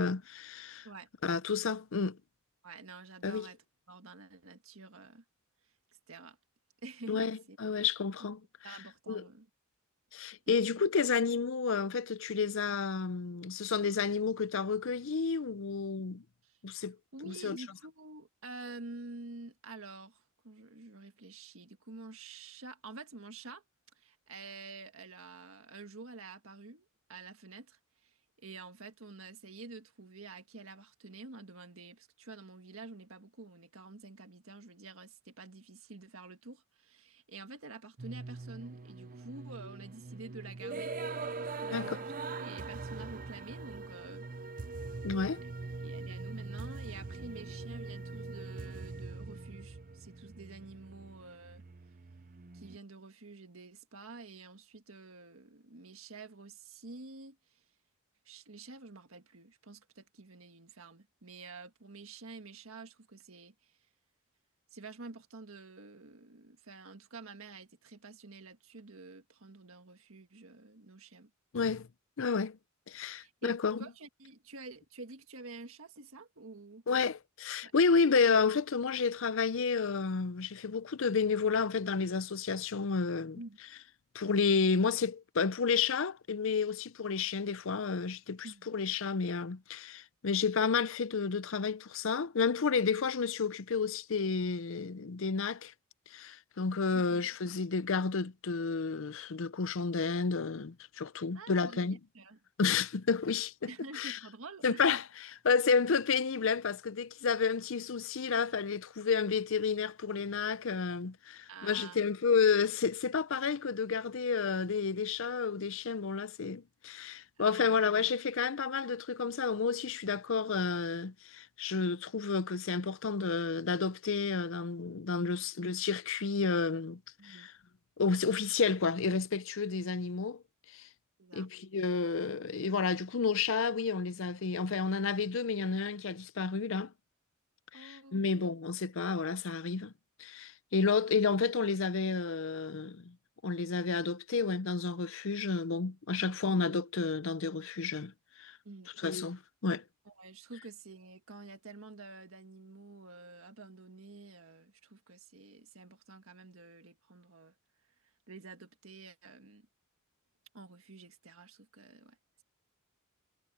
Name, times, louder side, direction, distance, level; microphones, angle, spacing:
voice 1, 0.0-0.9 1.2-2.2 3.2-3.5 7.1-8.4 9.1-9.2 10.1-16.2 16.6-17.0 17.3-17.6 41.7-42.0 45.0-45.4 71.5-71.9 72.2-72.6 72.9-73.9 76.9-83.4 84.1-95.7 96.1-102.0 102.6-104.2 104.6-105.0 105.4-127.5 128.0-130.4 130.7-130.9 131.3-136.9 137.7-139.9 140.2-143.1 143.4-148.1 148.4-148.6 149.0-149.8, left 5 dB, 65° left, 0.6 m, -31 dB
voice 2, 2.6-3.6 3.9-5.2 6.1-6.4 6.8-7.6 8.6-9.5 10.5-10.6 16.4-16.6 17.1-23.6 23.9-40.9 41.6-42.1 42.4-44.3 45.8-51.6 52.5-57.6 58.2-63.8 64.7-71.3 73.1-76.8 77.6-77.7 83.4-83.6 88.4-88.7 96.9-97.2 101.3-102.4 103.7-105.0 111.5-112.0 117.4-117.8 125.2-125.4 127.2-127.5 131.2-131.5 137.7-138.2 146.2-146.4 148.6-148.9 150.0-157.5 158.3-159.7 160.5-162.4, right 3 dB, 75° right, 1.7 m, -49 dB
sound 1, 38.0-52.8, right 3 dB, 40° right, 0.7 m, -42 dB
head